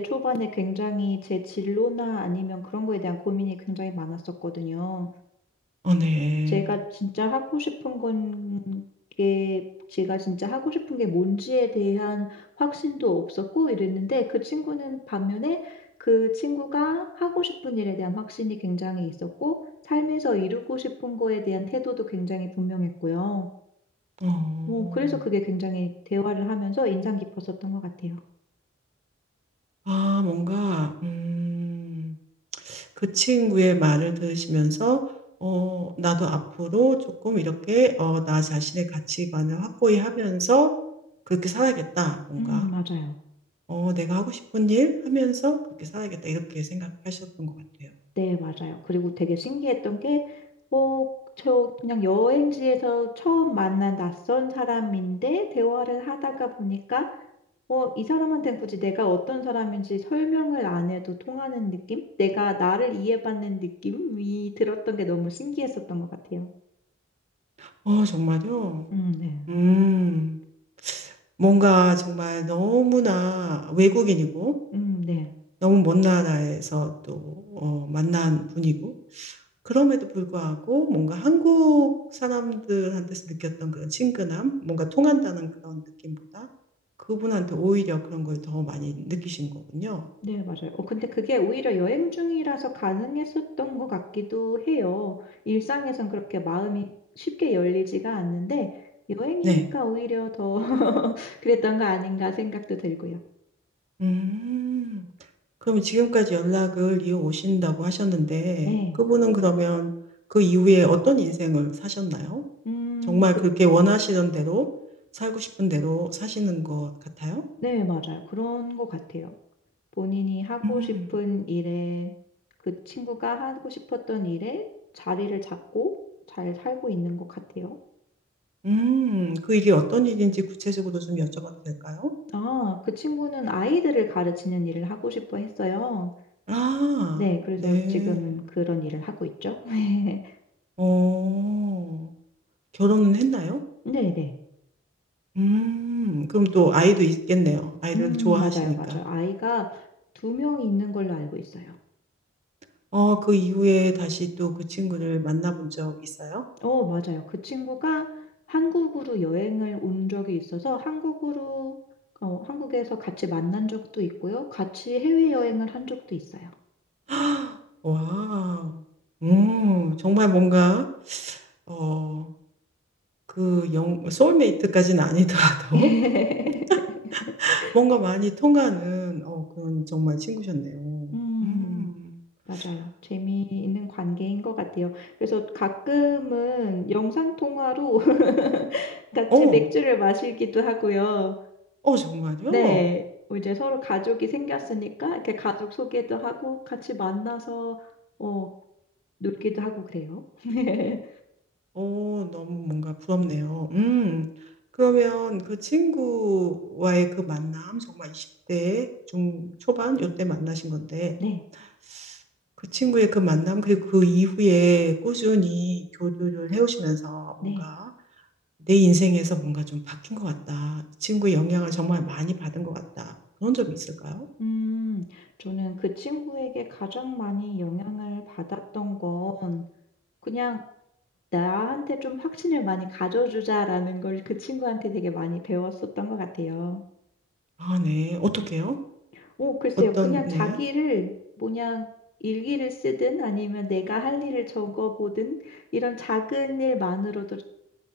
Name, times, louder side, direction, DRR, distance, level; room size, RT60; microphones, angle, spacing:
voice 1, 0.0-5.1 6.5-8.8 9.2-9.6 9.9-19.5 19.8-23.5 24.7-28.2 42.4-43.2 48.2-50.4 50.7-51.1 51.4-57.1 57.7-66.5 68.9-69.5 74.7-75.3 90.2-96.8 97.2-98.7 99.2-103.2 108.7-109.0 112.6-113.3 117.6-119.3 120.0-120.9 121.1-122.1 122.7-124.6 124.9-125.9 126.3-127.8 132.3-136.1 137.2-140.3 143.8-144.3 147.9-149.9 150.2-151.7 156.6-158.1 158.5-161.8 162.2-166.5 175.7-176.6 177.2-177.3 177.6-177.7 181.1-181.9 182.5-191.3 192.5-193.0 193.3-197.8 198.2-198.5 199.2-201.1 211.2-211.4 217.4-217.7 224.4-229.6 230.2-230.6 231.3-236.8 238.4-238.5 239.4-241.1 241.4-241.9 242.2-247.4, left 3 dB, 45° left, 4 dB, 0.5 m, -26 dB
voice 2, 5.8-6.7 24.2-25.1 29.9-32.1 32.7-35.0 35.4-37.0 37.2-40.7 41.3-42.7 43.7-45.6 45.9-47.5 47.8-47.9 67.6-68.9 69.5-70.4 70.8-71.1 71.4-74.5 75.6-79.3 79.7-81.9 82.2-86.5 87.1-90.0 99.4-99.6 104.0-105.1 105.7-109.9 110.3-112.4 113.1-114.7 115.1-116.9 117.2-117.4 120.6-121.1 128.6-132.1 136.5-137.2 137.6-138.4 140.8-142.1 142.8-143.6 145.4-149.0 152.9-156.4 167.1-167.6 167.8-168.7 169.2-171.4 171.7-172.3 173.4-175.9 177.1-181.1 181.4-182.2 182.6-182.7 189.3-189.6 191.8-192.8 201.8-204.3 204.8-208.9 209.1-211.1 211.9-212.2 212.7-217.9 218.7-223.1 223.4-224.3 237.6-238.8 240.0-240.6, right 1 dB, 35° right, 10 dB, 0.7 m, -23 dB
8.6 x 5.4 x 6.0 m, 0.79 s
head